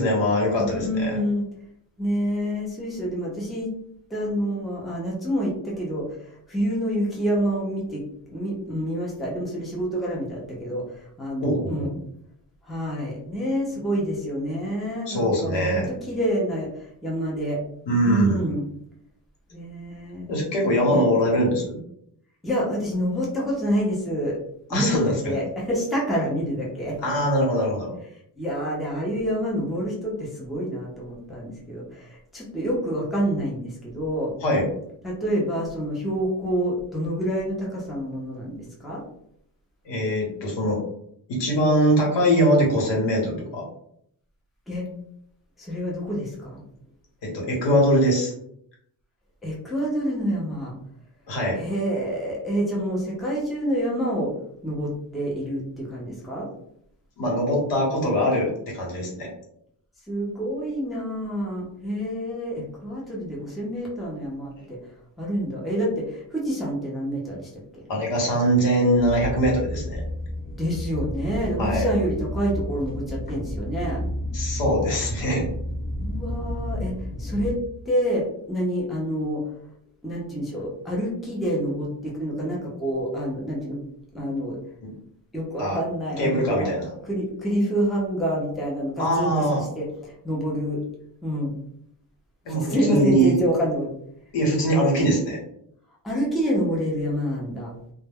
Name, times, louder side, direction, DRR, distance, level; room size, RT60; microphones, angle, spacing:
voice 1, 0.0-1.2 11.4-11.9 15.1-15.9 17.9-18.4 20.3-21.8 24.7-25.4 27.0-28.0 34.4-34.6 39.8-40.8 41.3-43.6 47.2-48.3 51.3-51.6 57.2-59.3 64.6-64.7 67.9-70.0 71.6-71.9 74.3-75.5 84.8-84.9 85.6-85.8 86.2-86.9 89.0-89.6 92.4-93.3 94.3-95.4, equal, 80° left, -2 dB, 1.1 m, -22 dB
voice 2, 0.6-1.4 2.0-3.7 4.1-11.9 12.6-17.6 18.0-18.6 19.5-20.3 20.9-21.1 22.4-24.4 24.7-27.0 28.4-34.3 35.0-39.0 44.7-44.9 45.6-46.6 49.4-50.7 51.5-54.3 54.6-56.5 60.1-64.8 65.2-67.8 70.6-74.0 76.0-77.6 77.9-79.4 80.0-83.8 84.1-84.6 85.3-86.7 87.0-90.8 91.2-91.5 92.5-93.9 96.0-97.7, equal, ahead, -4 dB, 0.4 m, -27 dB
sound 1, 68.9-77.5, left 1 dB, 20° left, 0.8 m, -31 dB
2.1 x 2.1 x 3.4 m, 0.72 s
wide cardioid pair, 160°, 42 cm